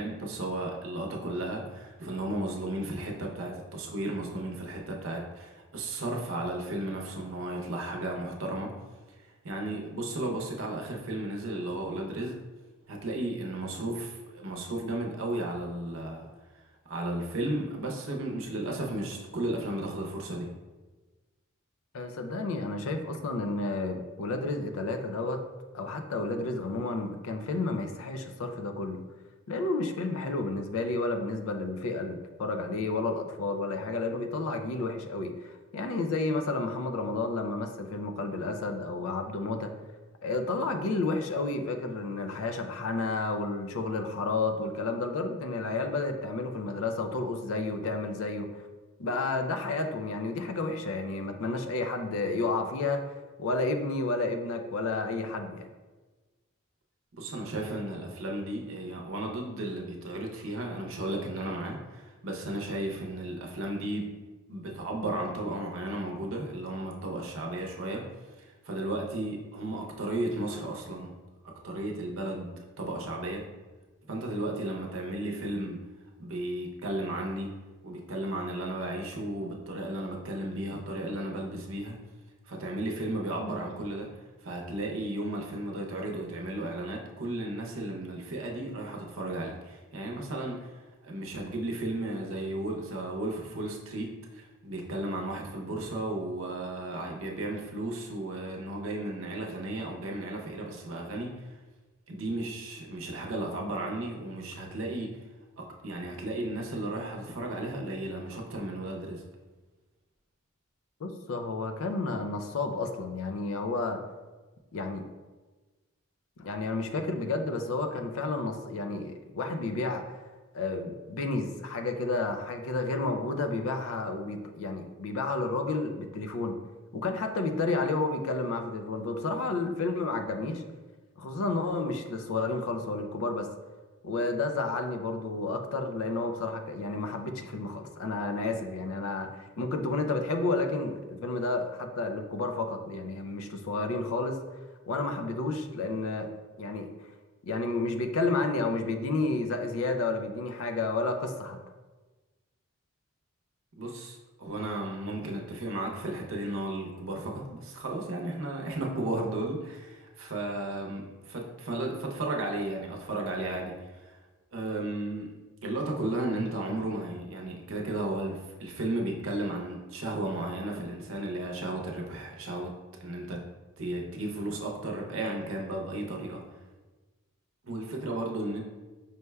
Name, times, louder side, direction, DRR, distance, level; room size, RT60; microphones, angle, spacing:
voice 1, 0.0-8.7 9.1-12.4 12.9-16.3 16.9-20.5 57.1-64.1 64.5-68.0 68.4-71.1 71.4-73.4 74.1-75.8 76.2-77.5 77.8-82.0 82.5-84.1 84.4-101.3 102.1-105.2 105.6-109.2 153.8-164.2 164.5-165.3 165.6-172.7 173.0-173.4 173.8-176.4 177.6-178.6, right 1 dB, 70° right, 0 dB, 0.7 m, -34 dB
voice 2, 21.9-25.4 25.7-29.0 29.5-39.7 40.2-48.6 49.0-53.0 53.4-55.7 111.0-114.0 114.7-115.0 116.4-120.2 120.5-126.6 126.9-130.6 131.2-133.5 134.0-144.4 144.9-146.3 146.6-146.9 147.4-151.6, left 3 dB, 80° left, 6 dB, 0.4 m, -31 dB
5.4 x 3.2 x 2.2 m, 1.2 s
head